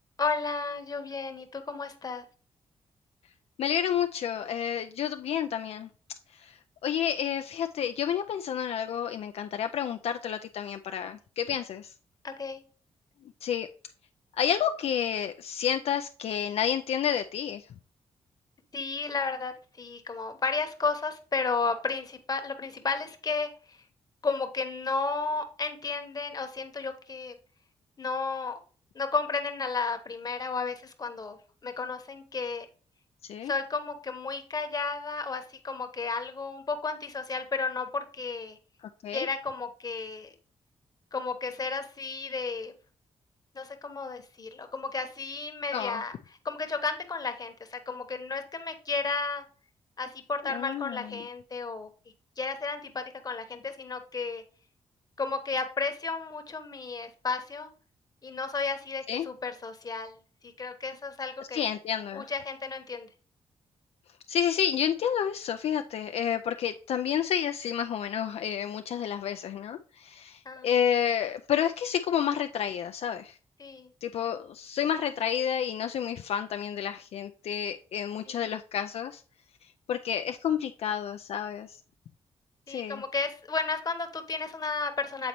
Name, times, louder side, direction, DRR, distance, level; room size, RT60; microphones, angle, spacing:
voice 1, 0.2-2.2 12.2-12.6 18.7-23.8 24.2-27.4 28.0-28.6 28.9-32.7 33.4-38.6 39.1-40.3 41.1-42.7 43.5-46.1 46.4-49.4 50.0-51.9 52.4-54.4 55.2-57.7 58.2-60.1 60.4-61.6 62.1-63.1 70.4-70.7 73.6-73.9 78.3-78.4 82.7-85.3, left 4 dB, 35° left, 7 dB, 1.0 m, -33 dB
voice 2, 3.6-5.9 6.3-6.6 6.8-11.9 13.4-13.7 14.4-17.6 33.3-33.5 39.0-39.3 45.7-46.0 50.5-51.2 59.1-59.3 61.5-62.3 64.3-73.4 74.0-79.2 79.9-81.8 82.7-83.0, left 9 dB, 75° left, 6 dB, 0.4 m, -30 dB
7.8 x 4.0 x 3.0 m, 0.40 s
cardioid pair, 75°, 11 cm